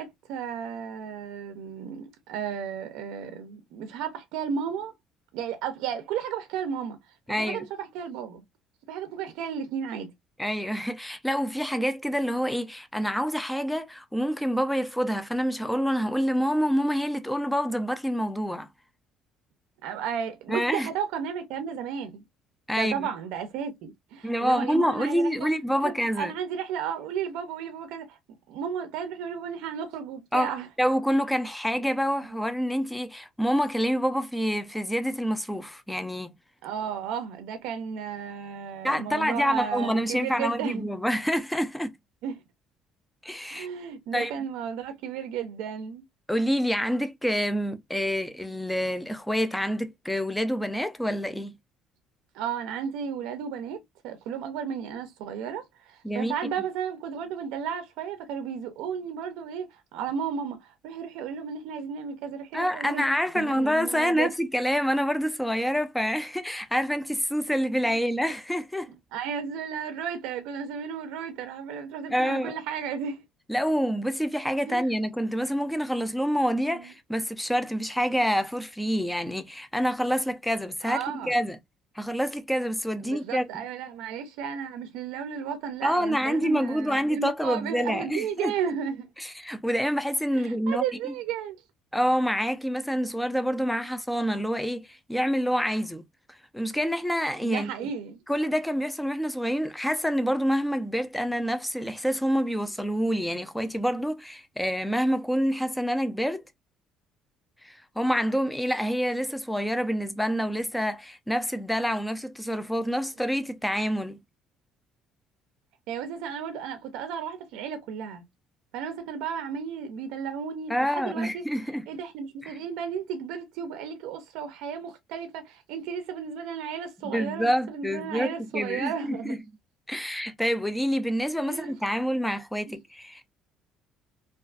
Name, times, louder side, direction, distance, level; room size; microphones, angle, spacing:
voice 1, 0.0-4.9 5.3-7.0 7.4-8.4 8.9-10.1 19.8-22.2 22.7-25.5 25.8-28.2 28.5-30.7 32.2-32.4 36.6-40.8 42.2-42.4 43.5-46.0 52.3-63.1 63.3-64.3 67.8-68.0 69.1-73.2 74.7-74.9 76.7-76.9 80.8-81.4 83.0-89.0 90.3-91.6 93.6-93.7 97.4-98.2 115.9-118.2 118.7-121.4 121.9-129.3 131.4-131.8 132.7-132.8, right 7 dB, 85° right, 0.4 m, -34 dB
voice 2, 7.3-7.6 10.4-18.7 20.5-20.9 22.7-23.1 24.2-26.3 30.3-30.5 30.8-36.4 38.8-41.9 43.2-43.7 44.1-44.3 46.3-51.6 56.0-56.3 62.5-68.9 72.1-72.5 73.5-81.6 82.0-83.4 85.8-88.7 89.2-90.8 91.9-96.0 96.3-97.9 98.3-106.4 107.6-114.2 120.7-121.9 122.4-122.6 127.0-129.4 129.9-133.3, equal, 5° left, 0.3 m, -27 dB
2.4 x 2.3 x 2.3 m
cardioid pair, 155°, 0 cm